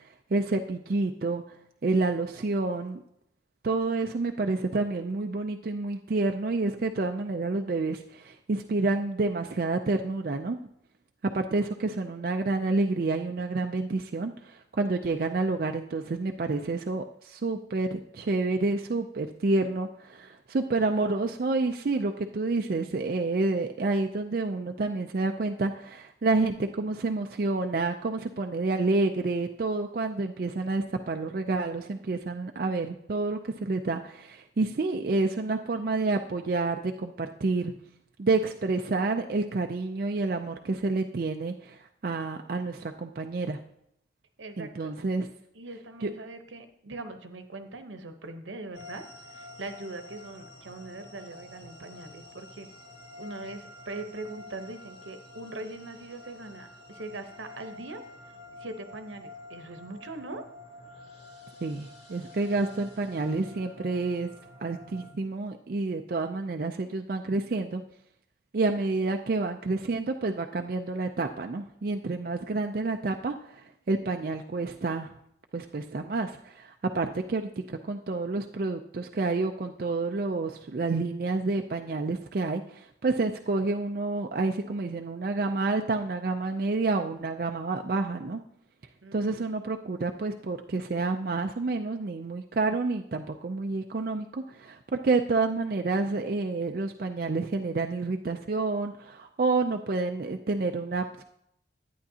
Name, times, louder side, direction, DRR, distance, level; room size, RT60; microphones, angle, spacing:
voice 1, 0.3-1.4 1.8-3.0 3.6-10.6 11.3-37.7 38.2-43.6 44.6-45.3 46.0-46.1 61.6-64.3 64.6-67.8 68.5-75.1 75.5-88.4 89.1-101.2, right 3 dB, 50° right, 4 dB, 0.4 m, -29 dB
voice 2, 44.4-44.9 45.5-49.0 49.3-52.7 53.2-58.0 58.6-60.5 89.0-89.6, right 2 dB, 85° right, 8 dB, 0.9 m, -41 dB
sound 1, 48.7-65.1, left 2 dB, 65° left, 2.7 m, -48 dB
11.5 x 9.2 x 2.8 m, 0.73 s
head